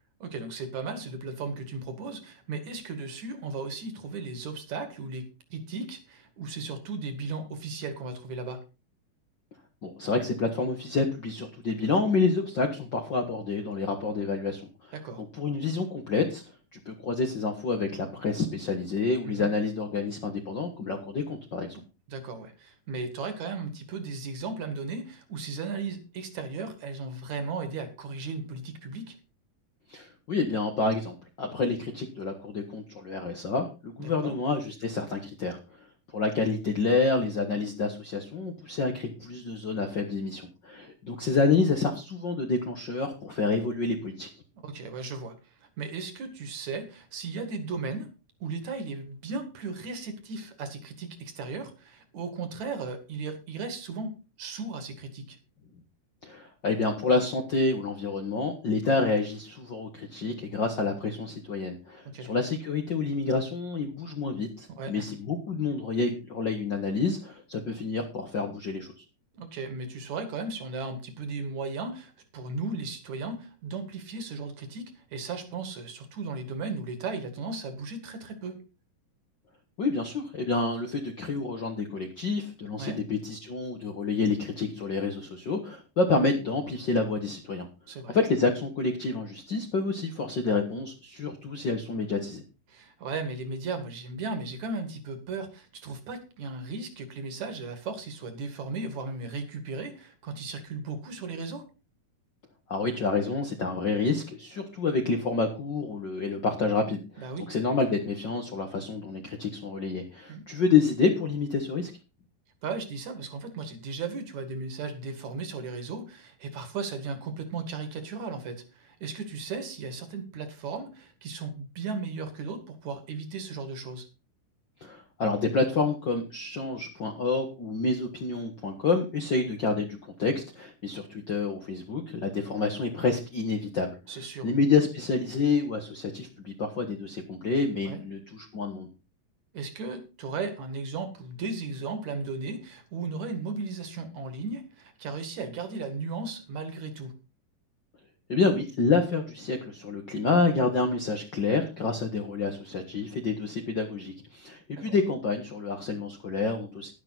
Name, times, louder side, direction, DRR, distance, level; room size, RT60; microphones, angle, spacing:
voice 1, 0.2-8.6 14.9-15.2 19.2-19.5 22.1-29.2 34.0-34.4 44.6-48.1 48.4-55.4 62.0-62.3 64.7-65.1 69.3-78.6 82.8-83.0 87.9-88.2 92.7-101.7 107.2-107.5 110.3-110.4 112.6-124.1 134.1-134.5 137.9-138.0 139.5-147.1 154.7-155.0, right 4 dB, 60° right, 8 dB, 3.1 m, -36 dB
voice 2, 9.8-14.9 15.4-16.4 16.7-21.7 29.9-35.6 36.1-44.3 56.2-68.9 79.8-87.7 88.1-92.4 102.7-111.9 124.8-138.9 148.3-156.9, left 4 dB, 50° left, 3 dB, 1.4 m, -28 dB
11.0 x 11.0 x 4.0 m, 0.29 s
omnidirectional pair, 3.9 m